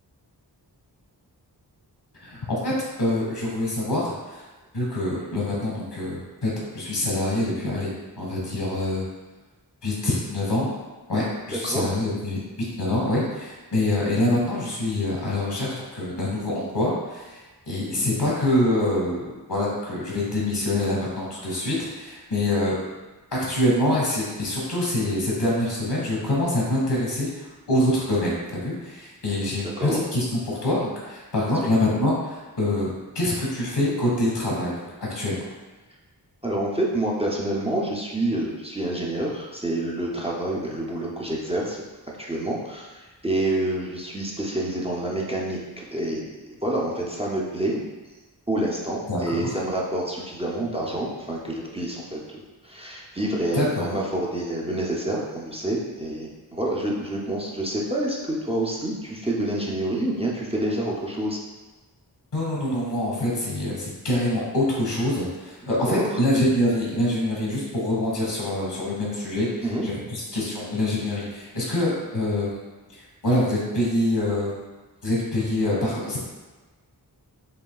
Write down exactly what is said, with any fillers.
En fait, euh, je voulais savoir, vu que là maintenant, donc, euh, en fait, je suis salarié depuis, allez, on va dire euh, huit neuf ans. Ouais, je suis D'accord. salarié depuis huit neuf ans, ouais. Et, euh, et là maintenant, je suis euh, à la recherche donc, euh, d'un nouveau emploi. Et c'est pas que, euh, voilà, que je vais démissionner là maintenant tout de suite, mais euh, actuellement, et, c'est- et surtout ces, ces dernières semaines, je commence à m'intéresser aux autres domaines, t'as vu? Et j'ai une D'accord. petite question pour toi. Donc, par exemple, là maintenant, euh, qu'est-ce que tu fais côté travail actuellement? Alors en fait, moi personnellement, je suis, euh, je suis ingénieur. C'est le, le travail, ou bien le boulot que j'exerce actuellement. Et euh, je suis spécialisé dans la mécanique. Et voilà, en fait, ça me plaît pour l'instant. Et D'accord, ça me rapporte suffisamment d'argent afin que je puisse en fait vivre et euh, d'accord. m'afforder le nécessaire, comme je sais. Et voilà, je, je pense, je sais pas, est-ce que toi aussi tu fais de l'ingénierie ou bien tu fais déjà autre chose? Non, non, non, non, moi en fait c'est euh, c'est carrément autre chose. Euh, en fait, D'accord. l'ingénierie, l'ingénierie, juste pour rebondir sur, euh, sur le même sujet, Mhm. j'avais une petite question. L'ingénierie, est-ce que euh, voilà, vous êtes payé, euh, vous êtes payé euh, par,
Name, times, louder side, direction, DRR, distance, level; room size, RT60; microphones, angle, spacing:
voice 1, 2.2-4.4 4.7-9.1 9.8-10.7 11.1-17.4 17.7-22.8 23.3-35.5 49.1-49.5 53.5-53.9 62.3-69.5 69.8-72.6 73.2-74.5 75.0-76.2, left 1 dB, 80° left, -5 dB, 1.4 m, -25 dB
voice 2, 11.5-11.9 29.8-30.0 31.5-31.6 36.4-41.8 42.2-46.2 46.5-47.8 48.5-61.4 65.7-66.2 69.6-69.9, right 1 dB, 15° right, -4 dB, 0.6 m, -28 dB
5.2 x 2.8 x 2.3 m, 1.2 s
wide cardioid pair, 80°, 40 cm